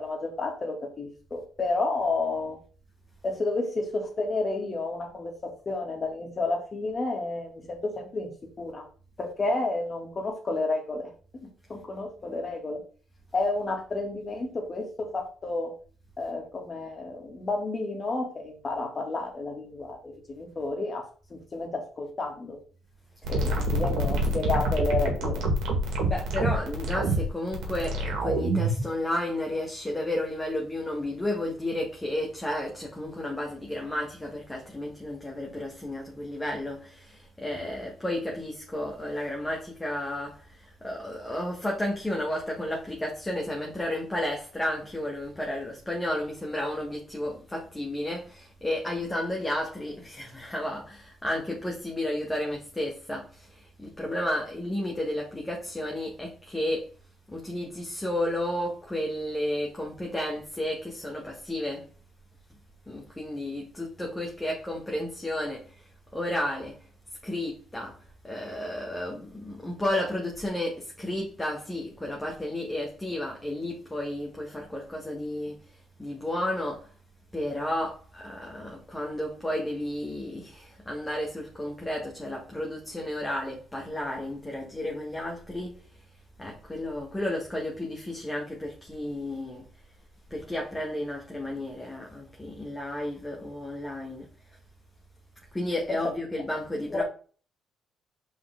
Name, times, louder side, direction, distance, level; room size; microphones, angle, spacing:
voice 1, 0.0-2.6 3.2-8.3 8.6-8.9 9.2-12.8 13.3-15.7 16.2-21.0 21.3-22.6 23.3-25.5 96.9-97.0, left 3 dB, 35° left, 2.5 m, -31 dB
voice 2, 23.2-23.6 25.9-56.9 57.3-61.9 62.9-66.9 67.2-68.0 68.2-76.9 77.3-85.8 86.4-89.7 90.3-94.3 95.5-97.0, left 1 dB, 15° left, 1.7 m, -32 dB
sound 1, 23.2-28.8, right 2 dB, 90° right, 2.0 m, -26 dB
5.6 x 4.8 x 3.7 m
cardioid pair, 90°, 0 cm